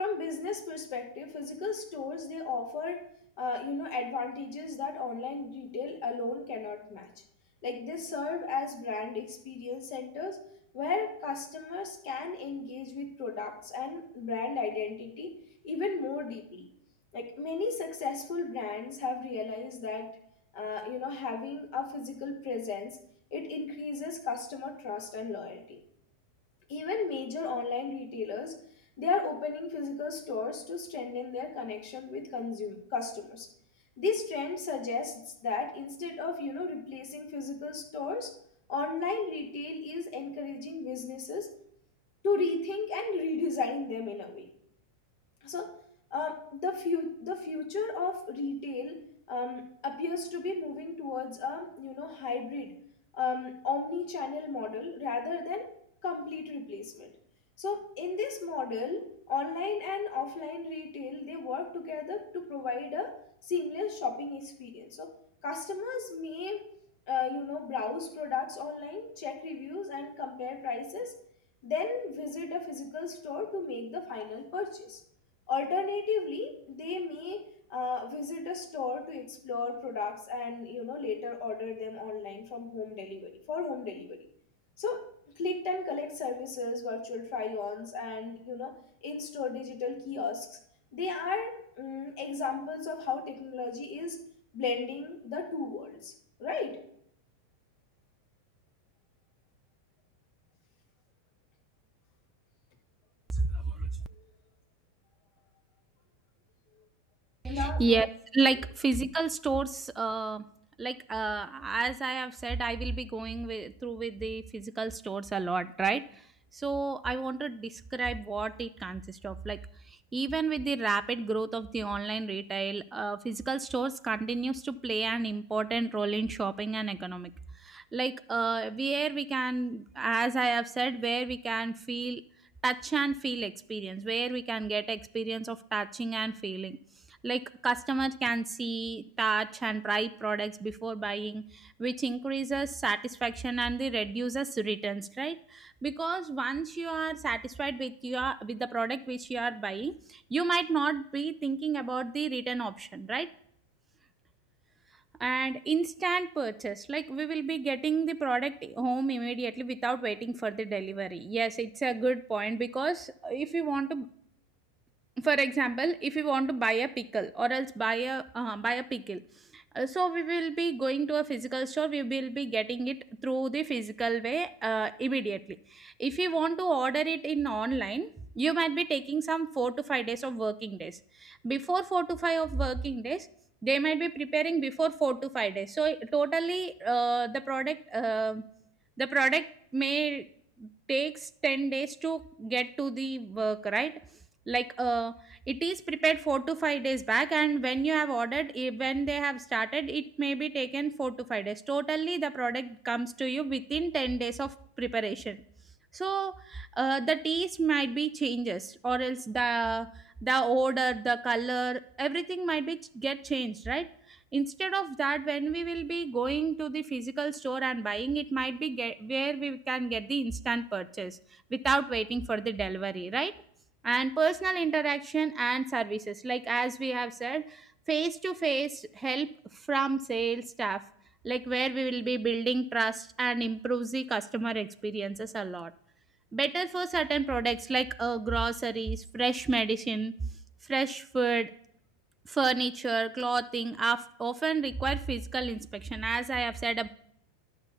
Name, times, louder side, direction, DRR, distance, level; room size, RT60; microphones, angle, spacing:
voice 1, 0.0-3.0 3.4-7.1 7.6-10.4 10.7-15.3 15.6-16.7 17.1-20.1 20.5-23.0 23.3-25.8 26.7-28.5 29.0-33.5 34.0-38.3 38.7-41.5 42.2-44.5 45.4-45.7 46.1-49.0 49.3-52.7 53.2-55.7 56.0-57.1 57.6-63.1 63.4-65.1 65.4-66.7 67.1-71.1 71.6-75.0 75.5-77.4 77.7-84.2 84.8-85.0 85.4-88.7 89.0-90.5 90.9-94.2 94.5-96.1 96.4-96.8 107.5-107.8, left 4 dB, 45° left, 2 dB, 2.5 m, -34 dB
voice 2, 107.4-108.1 108.3-110.4 110.8-116.0 116.5-119.6 120.1-127.3 127.6-132.2 132.6-136.7 137.2-153.3 155.2-164.1 165.2-169.2 169.5-173.0 173.2-178.1 178.4-183.3 183.6-188.4 189.0-190.3 190.6-193.9 194.5-205.4 205.9-209.9 210.2-221.2 221.5-223.3 223.8-229.3 229.7-230.8 231.2-235.7 236.3-240.1 240.7-241.5 242.3-246.9, right 4 dB, 15° right, 11 dB, 0.4 m, -30 dB
11.0 x 6.8 x 6.9 m, 0.66 s
figure-of-eight pair, 90°, 0 cm